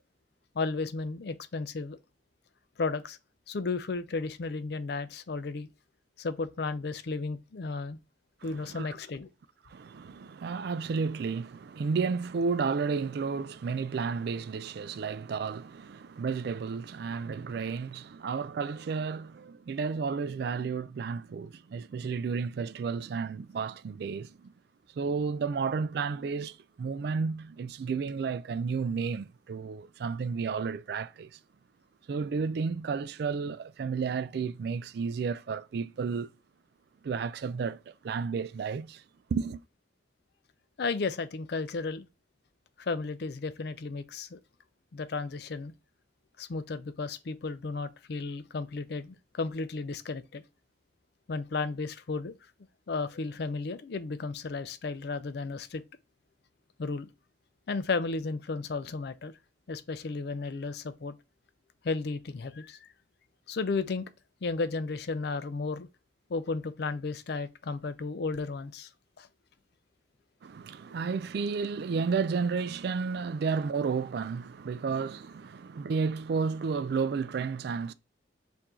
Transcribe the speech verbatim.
always mean expensive products. So, do you feel traditional Indian diets already support plant-based living uh, to you know some extent? Uh, absolutely. Indian food already includes many plant based dishes like dal, vegetables, and grains. Our culture it has always valued plant foods, especially during festivals and fasting days. So the modern plant based movement it's giving like a new name to something we already practice. So do you think cultural familiarity it makes easier for people to accept that plant based diets? Uh, yes, I think cultural familiarities definitely makes the transition smoother because people do not feel completed completely disconnected. When plant-based food uh, feel familiar, it becomes a lifestyle rather than a strict rule. And family's influence also matter, especially when elders support healthy eating habits. So, do you think younger generation are more open to plant-based diet compared to older ones? I feel younger generation uh, they are more open because they exposed to a global trends and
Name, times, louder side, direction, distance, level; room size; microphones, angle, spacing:
voice 1, 0.5-2.0 2.8-3.2 3.5-5.7 6.2-8.0 8.4-9.3 40.8-42.1 42.8-44.4 44.9-45.7 46.4-50.4 51.3-52.4 52.9-55.8 56.8-57.1 57.7-59.3 59.7-61.1 61.8-62.9 63.5-64.1 64.4-65.9 66.3-68.9 69.2-69.3, left 3 dB, 55° left, 0.4 m, -33 dB
voice 2, 8.4-8.9 9.7-24.5 25.0-31.4 32.1-36.3 37.0-39.0 39.3-39.6 70.4-77.9, right 5 dB, 55° right, 0.3 m, -32 dB
4.6 x 2.7 x 3.6 m
head